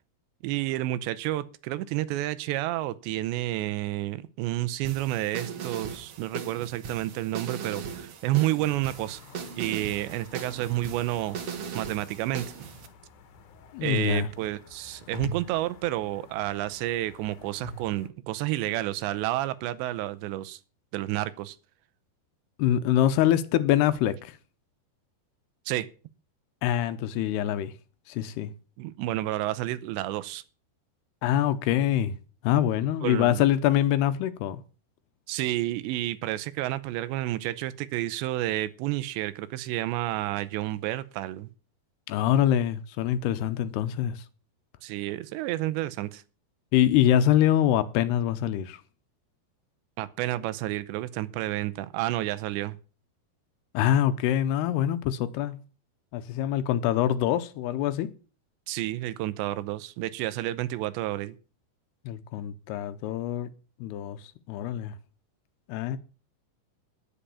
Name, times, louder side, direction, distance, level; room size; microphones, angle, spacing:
voice 1, 0.4-9.2 9.6-11.4 11.8-12.5 13.8-20.6 20.9-21.6 25.7-25.9 28.8-30.4 33.0-33.4 35.3-41.5 44.8-46.2 50.0-52.8 58.7-61.4, right 15 dB, 90° right, 3.0 m, -30 dB
sound 1, 4.8-12.9, right 6 dB, 65° right, 1.5 m, -38 dB
sound 2, 8.6-18.1, left 3 dB, 60° left, 2.4 m, -46 dB
voice 2, 13.7-14.3 22.6-24.4 26.6-27.7 28.1-28.5 31.2-32.2 32.4-34.6 42.1-44.2 46.7-48.8 53.7-55.6 56.1-58.1 62.1-63.5 63.8-64.2 64.5-64.9 65.7-66.0, left 11 dB, 80° left, 2.7 m, -24 dB
10.0 x 10.0 x 7.0 m
omnidirectional pair, 4.9 m